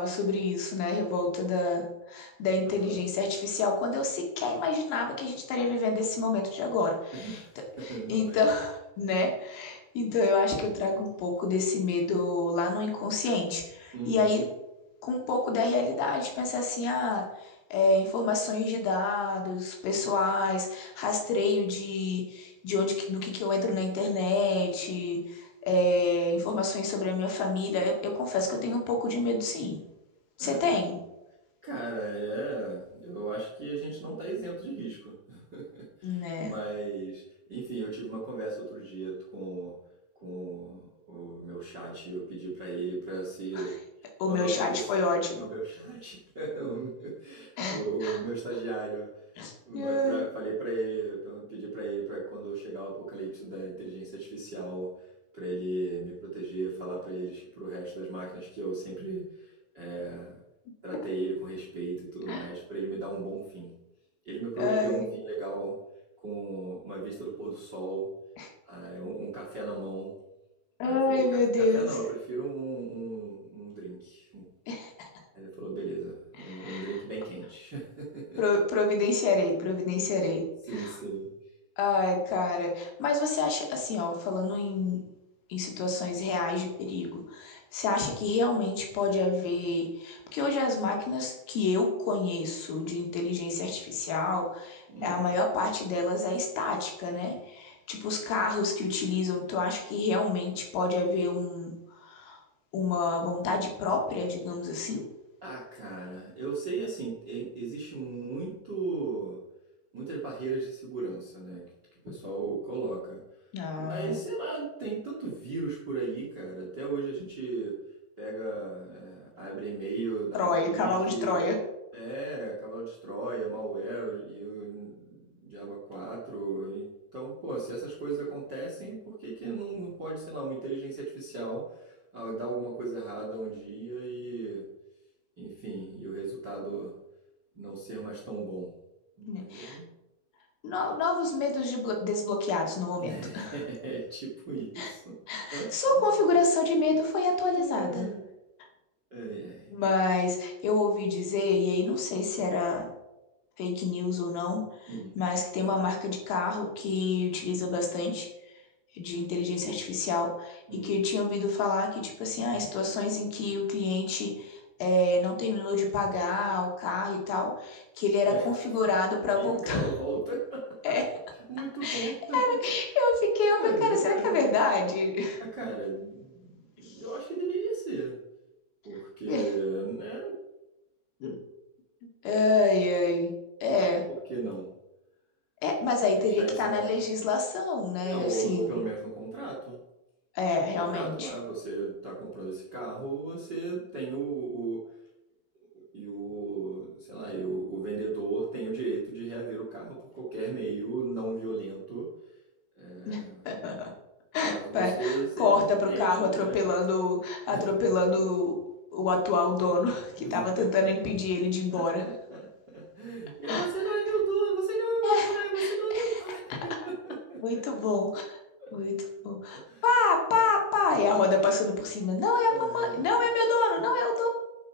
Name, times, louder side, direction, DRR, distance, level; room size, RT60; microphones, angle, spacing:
voice 1, 0.0-7.4 7.8-14.4 15.0-29.8 30.4-30.9 36.0-36.5 43.6-43.7 44.2-45.4 47.6-48.2 49.4-50.3 62.3-62.5 64.6-65.1 68.4-68.5 70.8-71.9 74.7-75.1 76.5-77.0 78.4-80.4 80.7-80.9 81.8-85.0 85.5-101.7 102.0-102.4 102.7-105.1 113.5-114.2 120.3-121.6 139.2-139.8 140.6-143.6 144.8-144.9 145.3-148.1 149.7-152.9 153.6-154.9 155.2-158.3 158.9-169.9 170.8-171.0 171.8-175.4 176.8-177.0 179.3-179.5 181.2-181.4 182.2-183.3 183.6-184.0 185.6-188.8 190.4-191.3 203.1-203.9 204.3-208.5 208.9-212.0 213.5-213.7 215.0-216.1 216.5-216.6 217.4-218.4 218.7-219.0 219.2-224.3, left 3 dB, 75° left, 1 dB, 4.9 m, -28 dB
voice 2, 2.6-3.0 7.1-8.5 13.9-14.3 30.4-30.7 31.6-37.2 37.5-39.7 40.2-43.7 44.0-44.9 45.4-49.3 49.7-60.4 60.8-63.7 64.2-65.8 66.2-68.1 68.6-70.1 70.8-71.2 71.6-74.4 75.3-78.4 80.6-81.3 94.9-95.3 105.4-109.4 109.9-111.7 112.0-113.2 113.8-117.7 118.2-121.5 121.9-126.9 127.1-134.6 135.4-136.9 137.5-138.7 139.2-139.9 143.0-145.1 145.5-146.1 147.5-148.2 149.1-149.7 154.9-155.1 160.7-160.9 168.2-168.6 169.3-170.9 171.5-172.4 173.6-174.5 175.4-178.2 178.8-180.3 184.3-184.7 185.9-187.1 188.0-189.8 190.5-195.0 195.7-202.1 202.7-203.5 204.4-206.7 207.5-207.8 210.2-210.6 211.7-212.4 212.7-217.6 218.6-218.7 219.5-219.8 222.5-223.2, right 3 dB, 35° right, -2 dB, 1.7 m, -35 dB
11.5 x 11.0 x 4.7 m, 0.94 s
omnidirectional pair, 5.9 m